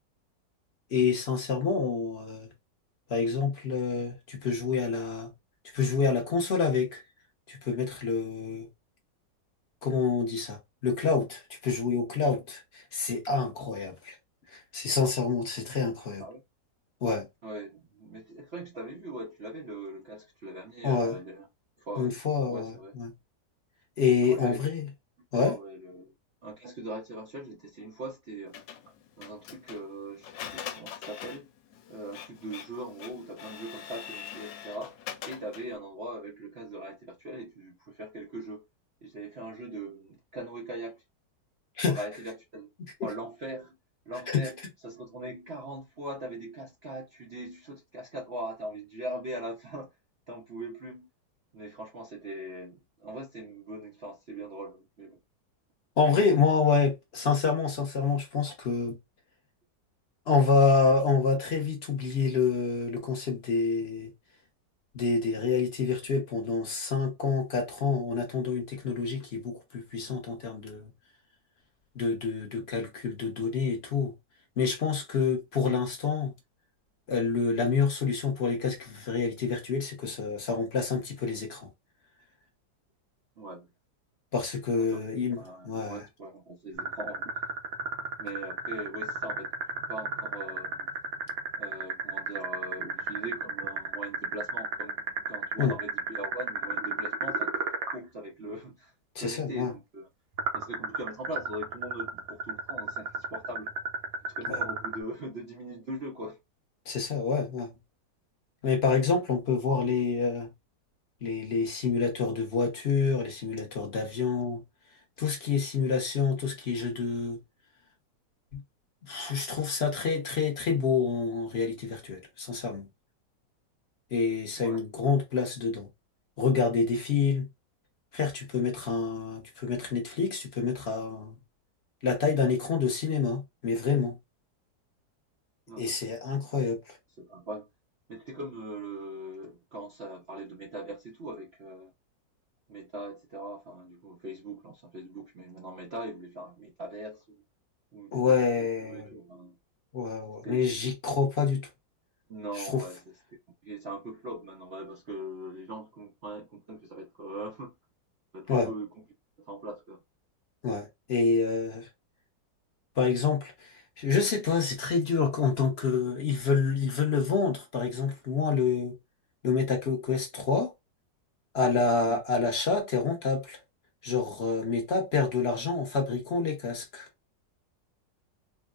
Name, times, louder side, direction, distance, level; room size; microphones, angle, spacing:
voice 1, 0.9-2.5 3.1-5.3 5.7-7.0 7.5-8.7 9.8-14.2 14.5-16.2 17.0-17.3 20.8-21.1 22.0-23.1 24.0-24.8 25.3-25.6 41.8-42.0 44.3-44.5 56.0-59.0 60.3-64.1 64.9-70.9 71.9-74.1 74.6-76.3 77.1-81.7 84.3-86.0 95.6-95.7 99.1-99.7 104.5-104.6 106.9-107.8 108.6-110.5 111.2-114.6 115.2-117.4 118.5-118.6 119.1-122.9 124.1-125.9 126.4-127.5 128.1-131.4 132.0-134.2 135.8-136.8 148.1-149.1 149.9-151.7 152.7-152.8 158.5-158.7 160.6-161.9 163.0-168.9 169.4-170.7 171.5-173.6 174.0-177.1, left 5 dB, 45° left, 0.8 m, -27 dB
voice 2, 17.4-21.5 21.8-22.2 22.5-23.0 24.2-24.6 25.4-26.1 26.4-28.6 29.2-31.5 31.9-34.9 35.2-38.6 39.0-41.0 41.8-42.7 43.0-43.8 44.1-49.9 50.3-51.1 51.5-55.2 83.4-83.7 84.7-85.0 85.4-87.3 88.2-89.5 89.9-90.9 91.6-95.0 95.3-97.5 97.9-100.1 100.5-103.7 104.2-106.4 124.6-124.8 135.7-136.0 136.4-136.7 137.2-137.7 138.1-141.9 142.7-147.4 147.9-148.4 148.8-149.6 150.4-150.9 152.3-153.0 153.6-157.8 158.3-158.9 159.4-160.0 172.1-172.2, right 1 dB, 65° right, 0.6 m, -41 dB
Printer, 28.5-35.8, left 10 dB, 75° left, 1.2 m, -43 dB
sound 1, 86.8-98.0 100.4-105.0, right 4 dB, 80° right, 1.5 m, -32 dB
4.4 x 2.0 x 2.3 m
omnidirectional pair, 2.0 m